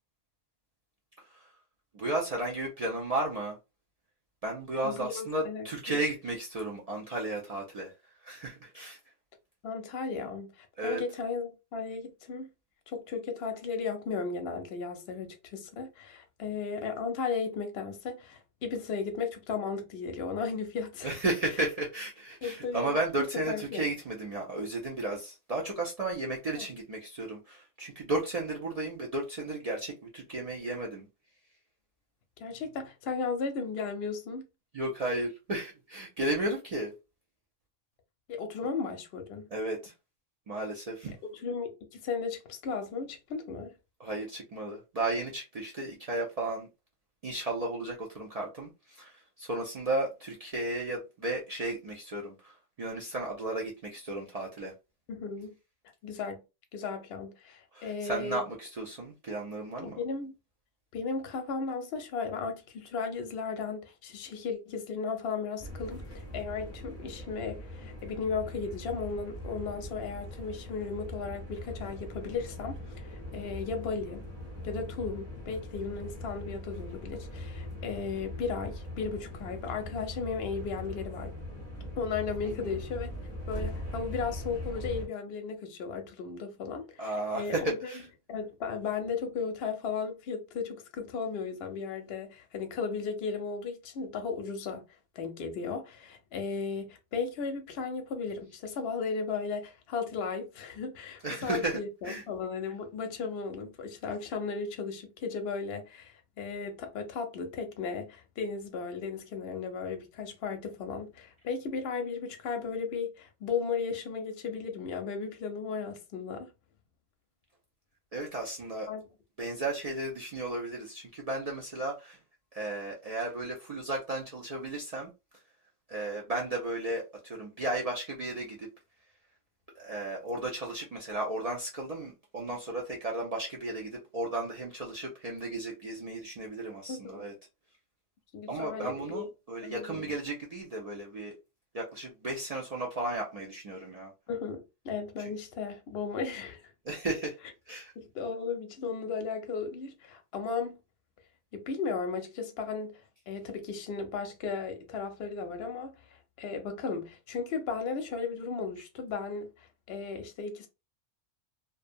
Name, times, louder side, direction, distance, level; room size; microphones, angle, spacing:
voice 1, 1.2-1.5 1.9-3.6 4.4-7.9 8.2-9.0 10.8-11.0 21.0-31.1 34.7-36.9 39.5-39.9 40.5-41.2 44.0-46.7 47.2-54.7 57.7-60.0 82.4-82.8 87.0-88.0 101.2-101.8 102.0-102.2 118.1-118.9 119.4-122.2 122.5-125.1 125.9-128.7 129.8-137.3 138.5-141.3 141.7-144.1 145.2-145.3 146.8-147.4 147.7-147.9, right 2 dB, 75° right, 0.3 m, -34 dB
voice 2, 4.8-6.0 9.6-12.5 12.9-21.1 22.4-23.0 23.5-23.9 26.6-26.7 32.4-34.4 38.3-39.5 41.4-43.7 55.1-55.5 56.0-56.4 56.7-58.4 59.8-60.3 60.9-72.8 73.1-74.2 74.6-81.3 82.0-83.1 83.5-87.9 88.3-94.8 95.1-116.5 118.9-119.0 136.9-137.2 138.3-139.3 139.6-140.1 144.3-146.6 148.0-150.8 151.5-155.9 156.4-160.7, left 5 dB, 65° left, 0.7 m, -35 dB
sound 1, 65.6-85.1, left 1 dB, 15° right, 0.7 m, -41 dB
2.4 x 2.2 x 2.5 m
omnidirectional pair, 1.3 m